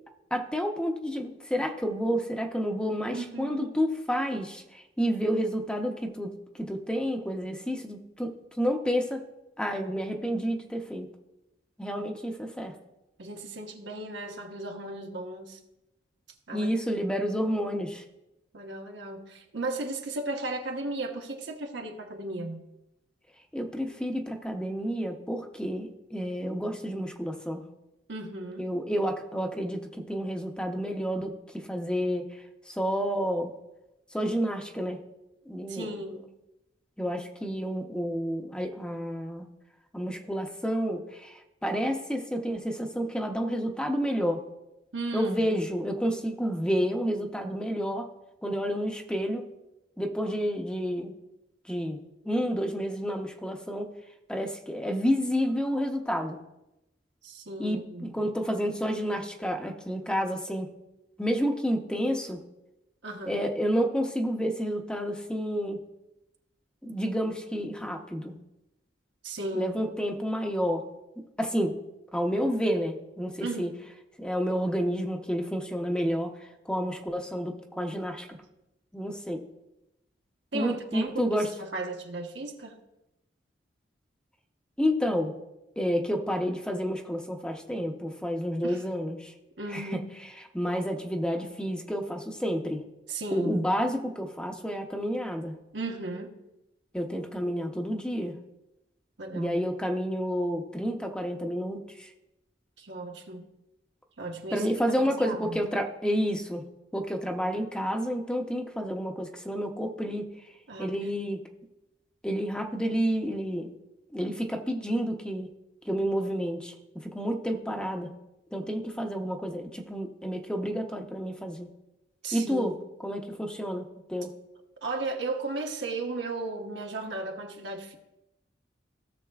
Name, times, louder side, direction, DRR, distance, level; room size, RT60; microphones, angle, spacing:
voice 1, 0.3-6.3 6.6-9.2 9.6-11.1 11.8-12.7 16.5-18.0 23.5-27.6 28.6-31.3 31.7-32.3 32.7-33.5 34.1-35.0 35.5-35.9 37.0-39.5 39.9-44.4 45.1-48.1 48.4-49.5 50.0-51.1 51.7-52.0 52.2-53.9 54.3-56.4 57.6-60.7 61.2-62.4 63.3-65.8 66.8-68.3 69.5-70.9 71.4-71.7 72.1-73.7 74.2-78.4 78.9-79.4 80.5-81.5 84.8-85.3 85.8-89.3 89.7-90.0 90.5-92.8 93.3-95.5 96.9-98.4 99.3-102.1 104.5-106.6 106.9-110.3 110.8-111.4 112.2-113.7 114.1-115.5 115.8-116.7 117.0-118.1 118.5-121.7 122.3-122.7 123.0-123.8 124.1-124.3, equal, 5° left, 3 dB, 0.7 m, -30 dB
voice 2, 3.1-3.8 12.0-12.1 13.2-15.6 16.5-16.7 18.5-22.6 28.1-28.7 35.7-36.3 44.9-45.5 57.2-58.1 63.0-63.4 69.2-69.7 73.4-73.7 80.5-82.8 88.6-88.8 89.6-90.2 93.1-93.6 95.7-96.4 99.2-99.6 102.8-103.4 104.2-104.7 105.0-105.6 110.7-111.1 122.2-122.9 124.8-128.0, right 2 dB, 80° right, 2 dB, 1.2 m, -35 dB
16.5 x 7.0 x 2.4 m, 0.92 s
head